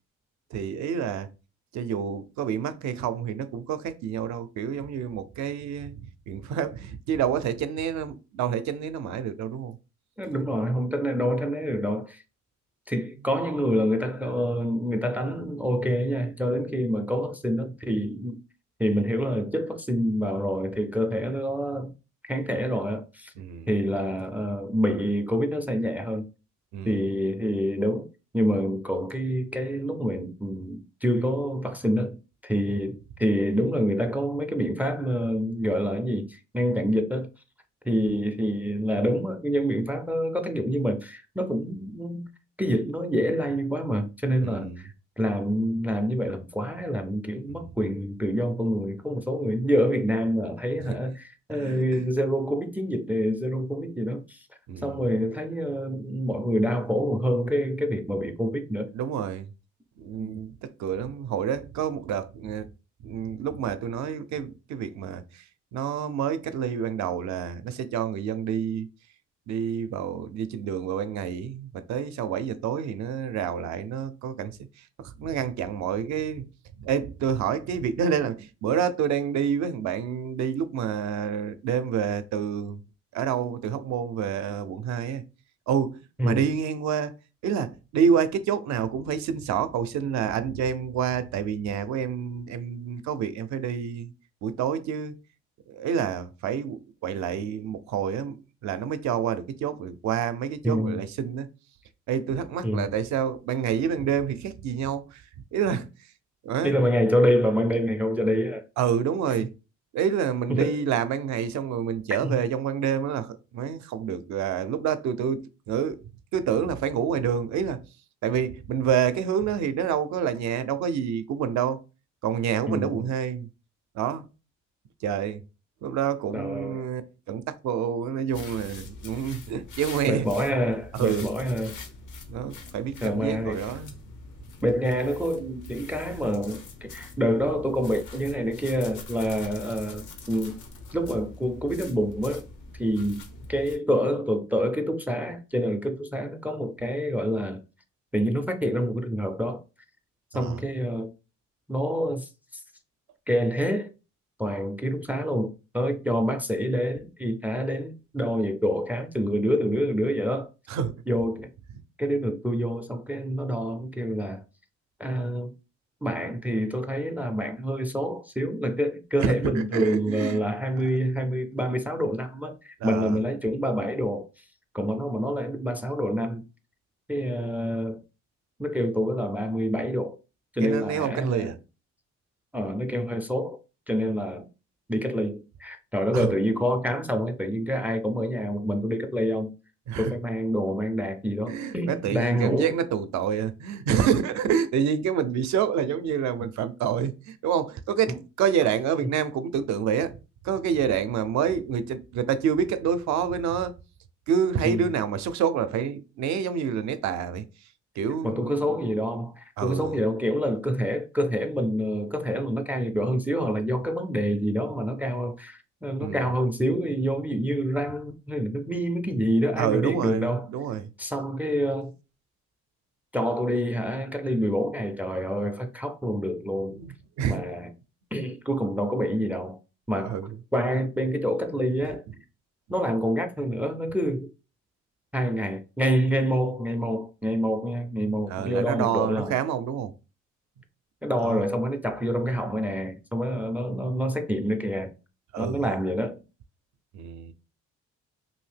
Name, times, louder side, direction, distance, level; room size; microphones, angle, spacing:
voice 1, 0.5-1.3 1.7-9.8 22.5-22.6 23.4-23.7 26.7-27.0 44.4-44.8 50.9-51.0 51.5-52.1 54.7-55.0 58.9-59.5 60.0-60.5 60.8-62.7 63.0-65.2 65.7-68.9 69.5-74.5 75.0-76.5 76.8-82.8 83.1-85.2 85.7-87.1 87.4-94.1 94.4-95.2 95.7-101.5 102.1-105.2 105.5-105.9 106.4-106.8 108.8-109.5 109.9-116.0 116.3-117.8 118.2-121.8 122.2-123.5 124.0-124.3 125.0-125.4 125.8-127.0 127.3-130.3 130.9-131.3 132.3-133.9 150.3-150.6 160.7-160.9 169.2-170.4 172.8-173.2 180.6-181.6 186.1-186.3 189.9-190.1 191.5-200.2 200.4-203.7 204.3-207.4 208.0-208.7 209.6-210.0 216.0-216.3 219.6-220.9 226.7-227.4 230.0-230.3 238.3-239.9 241.2-241.4 245.3-245.7 246.9-247.3, right 8 dB, 70° right, 0.5 m, -28 dB
voice 2, 10.2-12.2 12.9-18.4 18.8-21.9 22.2-23.3 23.7-26.3 26.9-28.1 28.3-37.3 37.8-42.3 42.6-54.5 54.8-58.9 60.2-60.4 86.2-86.4 100.6-101.0 102.6-102.9 106.6-108.6 110.5-110.8 112.2-112.4 122.7-123.0 126.3-126.8 130.1-131.8 133.0-133.6 134.6-140.5 140.9-142.4 142.7-147.6 148.1-149.6 150.3-151.1 151.7-152.3 153.3-153.9 154.4-160.5 161.1-161.5 162.0-164.4 165.0-165.5 166.0-174.3 174.7-176.4 177.1-178.0 178.6-180.2 180.5-181.5 182.5-183.6 183.9-184.5 184.9-189.5 190.0-192.7 198.1-198.2 204.6-204.9 208.2-220.5 221.0-221.9 223.1-226.8 227.3-227.7 228.1-229.6 229.9-230.2 230.5-232.0 232.7-234.3 235.1-239.4 241.0-244.9 245.4-246.2, equal, 5° right, 0.3 m, -27 dB
sound 1, 128.3-143.8, left 3 dB, 85° left, 0.8 m, -44 dB
2.7 x 2.6 x 3.2 m
cardioid pair, 90°, 30 cm